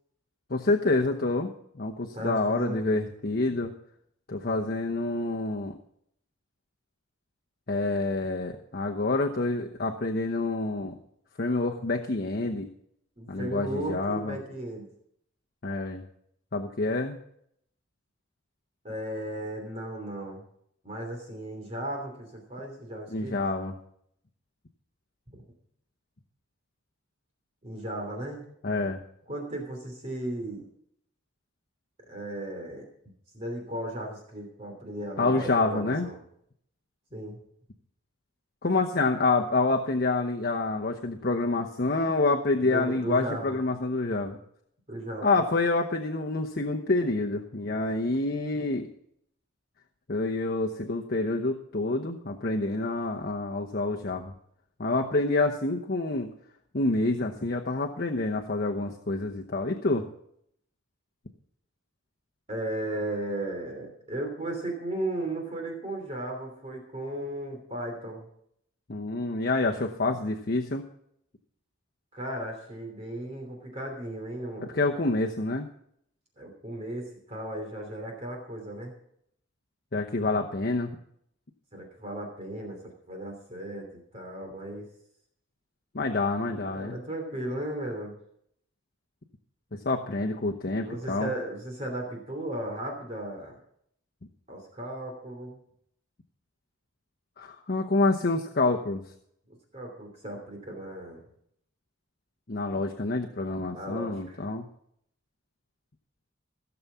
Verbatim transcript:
Com certeza, tô. É um curso da hora, divertido. Tô fazendo. é, Agora eu tô aprendendo framework back-end, a linguagem Framework e Java. back-end. É, sabe o que é? É, não, não. Mas assim, é em Java que você faz, Em JavaScript? Java. Em Java, né? É. Quanto tempo você se, é, se dedicou ao JavaScript para aprender a Ao linguagem de Java, né? programação? Sim. Como assim? A- a- Ao aprender a, li- a lógica de programação ou aprender a Do, do linguagem de Java. programação do Java? Do Ah, Java. foi eu aprendi no, no segundo período. E aí, foi o segundo período todo aprendendo a, a usar o Java. Mas eu aprendi assim com um mês, assim, já tava aprendendo a fazer algumas coisas e tal. E tu? É, eu comecei com, não foi nem com Java, foi com Python. Hum, e aí, achou fácil, difícil? Cara, achei bem complicadinho, hein? É porque Não, é o começo, né? é o começo e tal, aí já gera aquela coisa, né? Já que vale a pena. Será que vale a pena? Será que vai dar certo e tal? Mas Mas dá, mas dá, é, é né? tranquilo, né, velho? Você só aprende com o tempo e Você tal. se, você se adaptou a- rápido a- aos cálculos, Ah, como assim uns cálculos? os cálculos que você aplica na, Na lógica, né, de na programação e lógica. tal.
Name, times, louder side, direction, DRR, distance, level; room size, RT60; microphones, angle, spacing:
voice 1, 0.5-1.5 1.8-3.7 4.3-5.7 7.7-10.9 11.4-12.7 13.3-14.4 15.6-16.0 16.5-17.2 23.1-23.7 28.6-29.0 35.2-36.1 38.6-44.4 45.2-48.9 50.1-54.3 54.8-56.3 56.7-60.1 68.9-70.8 74.6-75.7 79.9-80.9 85.9-87.0 89.7-91.3 97.4-99.0 102.5-104.7, left 2 dB, 50° left, 2 dB, 0.9 m, -27 dB
voice 2, 2.1-3.0 13.2-14.9 18.8-20.4 20.8-23.3 27.6-28.4 29.3-30.7 32.1-32.8 33.3-36.2 37.1-37.4 42.6-43.6 44.9-45.4 62.5-68.3 72.1-74.8 76.4-78.9 81.7-83.9 84.1-84.9 86.6-88.1 90.8-93.5 94.5-95.6 99.5-101.2 103.7-104.4, right 1 dB, 35° right, 1 dB, 3.0 m, -36 dB
16.5 x 7.0 x 7.3 m, 0.70 s
head